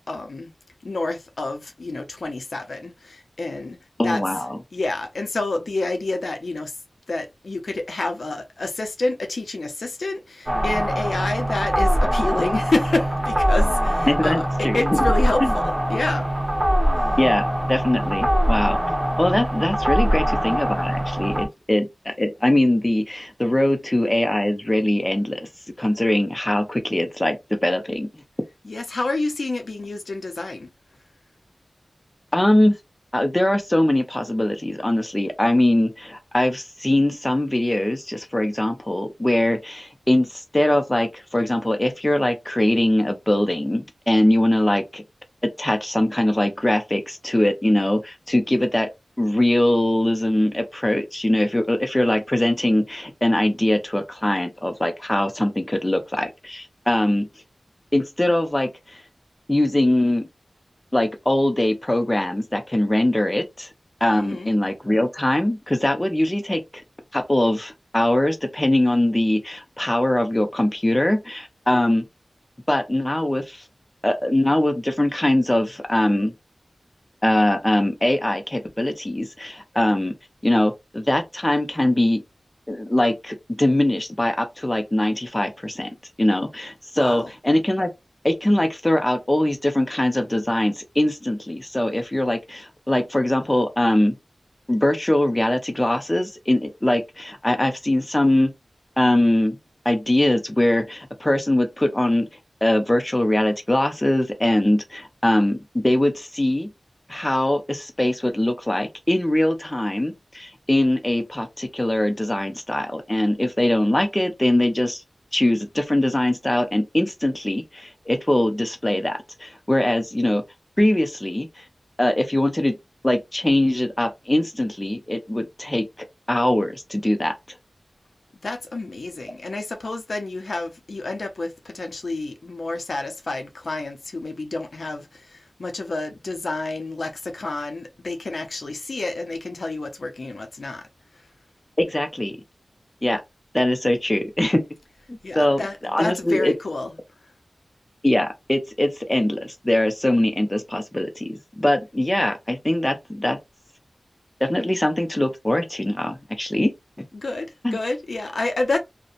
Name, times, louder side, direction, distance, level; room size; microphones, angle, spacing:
voice 1, 0.1-0.5 0.8-3.8 4.0-4.2 4.7-6.8 7.1-16.3 16.9-17.2 18.7-18.8 28.6-30.7 64.1-64.5 87.0-87.3 128.4-140.8 145.2-146.9 157.1-158.8, left 2 dB, 80° left, 0.5 m, -28 dB
voice 2, 4.0-4.6 14.1-15.0 17.2-18.8 19.2-25.5 25.8-28.2 32.3-32.8 33.1-45.0 45.6-48.9 49.2-57.3 57.9-59.0 59.5-60.3 60.9-63.7 64.0-66.6 67.1-72.0 72.7-73.6 74.0-76.3 77.2-80.1 80.4-82.2 82.7-85.9 86.2-87.9 88.2-94.2 94.7-98.5 99.0-99.6 99.8-102.3 102.6-106.7 107.1-115.0 115.3-120.4 120.8-121.6 122.0-122.7 123.0-125.9 126.3-127.3 141.8-142.4 143.0-143.2 143.5-144.6 145.3-145.6 145.9-146.5 148.0-153.4 154.4-156.7 157.0-157.1 157.6-157.8, left 1 dB, 20° left, 0.6 m, -22 dB
sound 1, 10.5-21.5, equal, 25° right, 0.7 m, -22 dB
2.7 x 2.1 x 2.4 m
wide cardioid pair, 55°, 0 cm